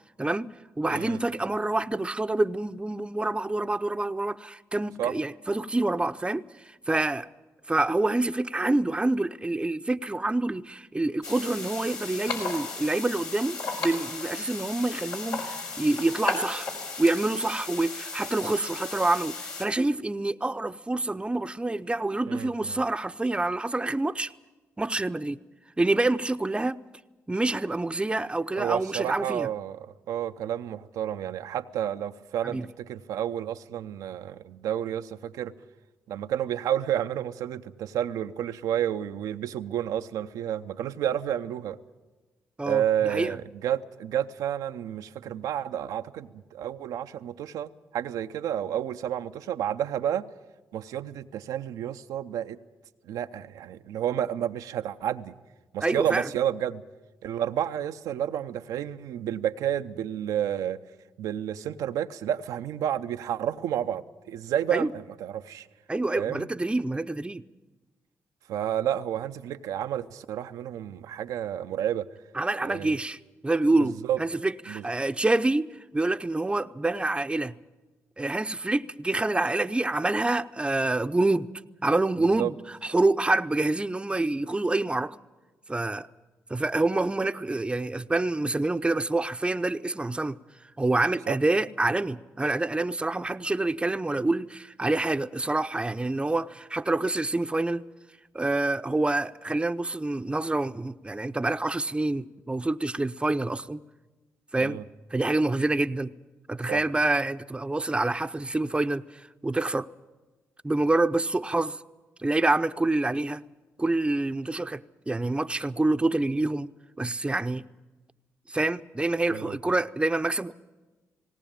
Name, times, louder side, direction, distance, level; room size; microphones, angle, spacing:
voice 1, 0.2-6.4 6.9-7.3 7.7-16.7 17.0-24.3 24.8-25.4 25.8-26.8 27.3-29.5 32.4-32.7 42.6-43.4 55.8-56.3 64.7-64.9 65.9-67.4 72.3-75.7 75.9-77.5 78.2-81.5 81.8-82.5 82.8-85.2 85.7-86.1 86.5-90.4 90.8-97.9 98.3-103.8 104.5-104.8 105.1-106.1 106.5-109.9 110.6-111.8 112.2-113.4 113.8-116.7 117.0-117.7 118.5-120.5, right 2 dB, 15° right, 0.7 m, -27 dB
voice 2, 0.9-1.2 5.0-5.1 22.3-22.8 28.6-35.5 36.1-41.8 42.6-50.3 50.7-52.6 53.1-55.3 55.7-56.8 57.2-60.8 61.2-65.7 66.2-66.5 68.5-72.1 72.6-73.0 73.8-74.2 74.7-74.9 82.2-82.5 91.3-91.4 104.6-104.8 106.7-106.8 119.3-119.6, right 10 dB, 80° right, 0.6 m, -30 dB
sound 1, 11.2-19.7, left 3 dB, 80° left, 4.5 m, -35 dB
18.5 x 18.5 x 8.8 m
supercardioid pair, 45°, 6 cm